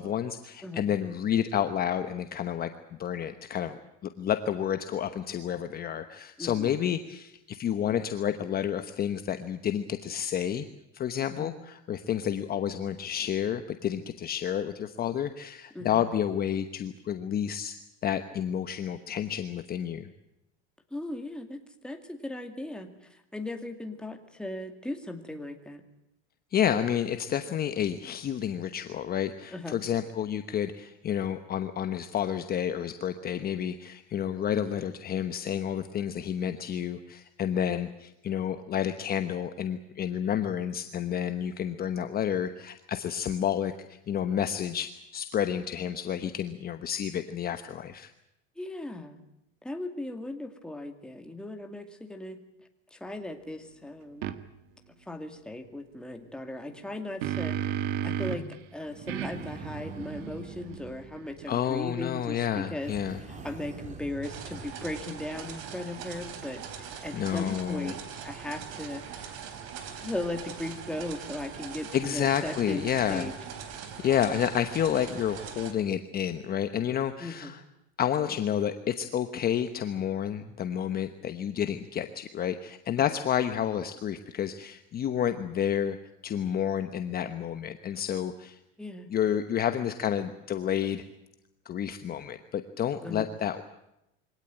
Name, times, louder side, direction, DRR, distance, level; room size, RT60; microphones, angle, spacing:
voice 1, 0.0-2.7 3.0-10.7 10.9-20.1 26.5-48.1 61.5-63.2 67.1-67.9 71.9-73.3 74.0-77.6 78.0-86.0 86.2-88.6 89.1-91.0 91.6-93.6, left 9 dB, 30° left, 9 dB, 1.1 m, -30 dB
voice 2, 6.4-6.7 11.3-11.5 15.7-16.0 20.9-25.8 29.5-29.8 48.6-49.2 49.6-52.4 52.9-54.3 55.1-58.5 58.7-62.9 63.3-66.6 67.0-69.0 70.0-72.8 73.1-73.3 77.2-77.5 83.1-83.2 88.8-89.1 93.0-93.3, left 1 dB, 5° left, 4 dB, 2.3 m, -37 dB
sound 1, 54.2-54.4 56.8-58.6 59.1-62.4, right 10 dB, 75° right, 1.7 m, -34 dB
Dragon Roar, 58.8-61.9 62.8-65.5, right 3 dB, 25° right, 2.8 m, -45 dB
sound 2, 64.2-75.7, right 7 dB, 55° right, 3.7 m, -41 dB
24.0 x 18.0 x 9.1 m, 0.85 s
cardioid pair, 145°, 30 cm